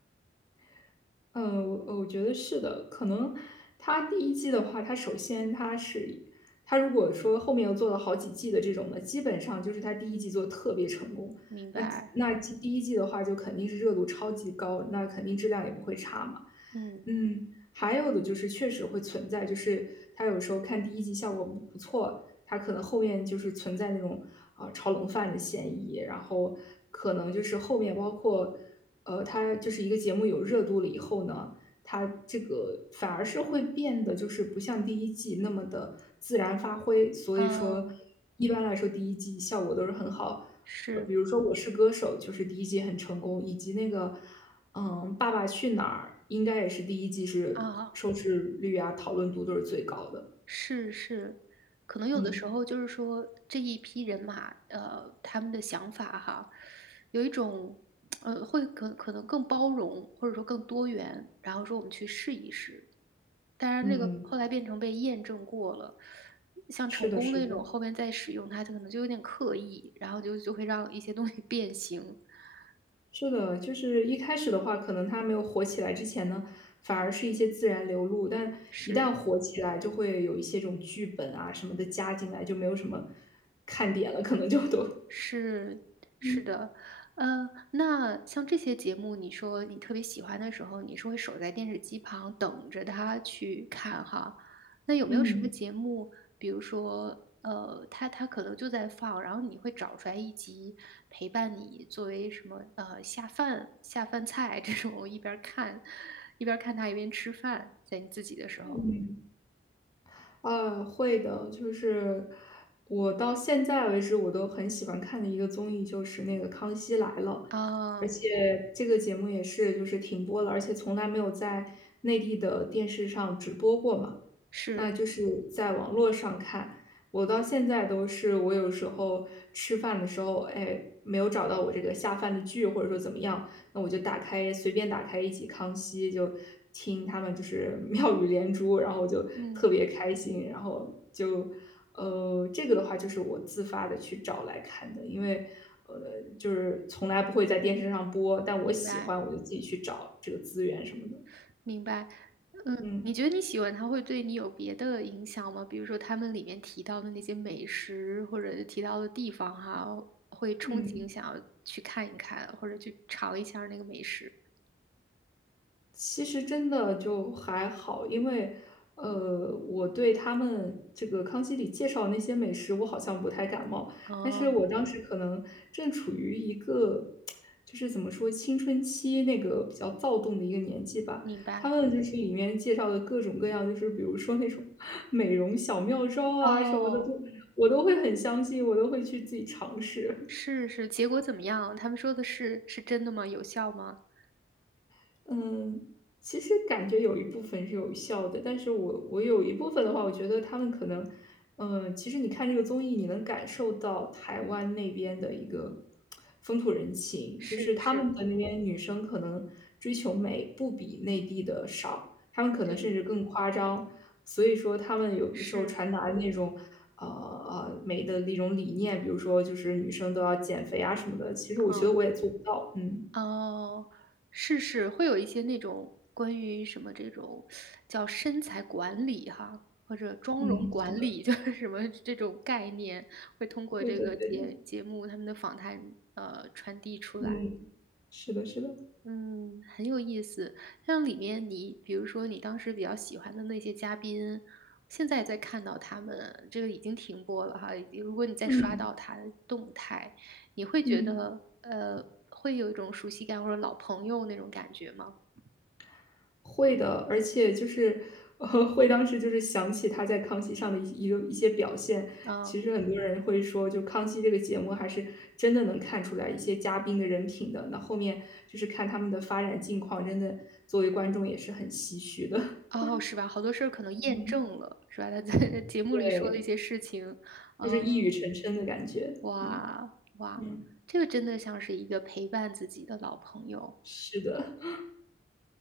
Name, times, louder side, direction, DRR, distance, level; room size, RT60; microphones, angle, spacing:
voice 1, 1.3-6.2 6.7-11.3 11.8-11.9 12.1-16.7 17.1-17.4 17.7-19.9 20.2-22.1 22.5-28.5 29.1-31.5 31.8-35.9 36.3-37.8 38.4-40.4 41.0-44.5 44.7-47.6 47.9-50.2 52.1-52.4 63.8-64.2 66.9-67.6 73.2-83.0 83.7-84.9 86.2-86.4 95.1-95.4 108.6-109.2 110.1-112.6 112.9-117.4 118.0-124.1 124.8-126.7 127.1-151.2 152.8-153.1 160.6-161.0 166.0-177.0 177.7-181.2 181.6-190.2 195.3-195.8 196.3-201.1 201.6-205.7 206.4-209.4 209.8-212.0 212.3-213.8 214.3-216.7 217.0-223.0 230.4-231.0 233.8-234.5 237.2-237.5 238.1-238.8 248.5-248.6 250.8-251.1 255.9-256.0 256.4-270.4 270.7-272.5 272.8-272.9 274.1-274.3 275.9-276.3 277.6-279.6 280.4-280.6 283.9-284.8, left 1 dB, 20° left, 6 dB, 1.0 m, -31 dB
voice 2, 11.5-12.1 16.7-17.1 37.4-38.0 40.7-41.1 47.5-47.9 50.5-51.4 51.9-57.8 58.2-62.8 63.6-66.3 66.7-72.7 78.7-79.1 85.1-85.8 86.2-97.1 97.4-108.8 117.5-118.1 124.5-124.9 139.4-139.6 148.6-149.1 151.3-160.0 160.3-164.3 174.1-174.6 181.2-181.7 186.4-187.1 190.3-194.0 207.4-208.1 212.7-212.9 215.3-215.7 221.7-221.9 223.1-224.1 224.3-225.9 226.2-229.6 229.9-237.4 239.0-251.4 251.6-252.0 252.3-255.1 262.2-262.6 272.7-278.1 279.2-279.9 280.1-280.4 280.9-283.7, right 4 dB, 55° right, 12 dB, 0.5 m, -35 dB
14.5 x 8.6 x 2.4 m, 0.65 s
head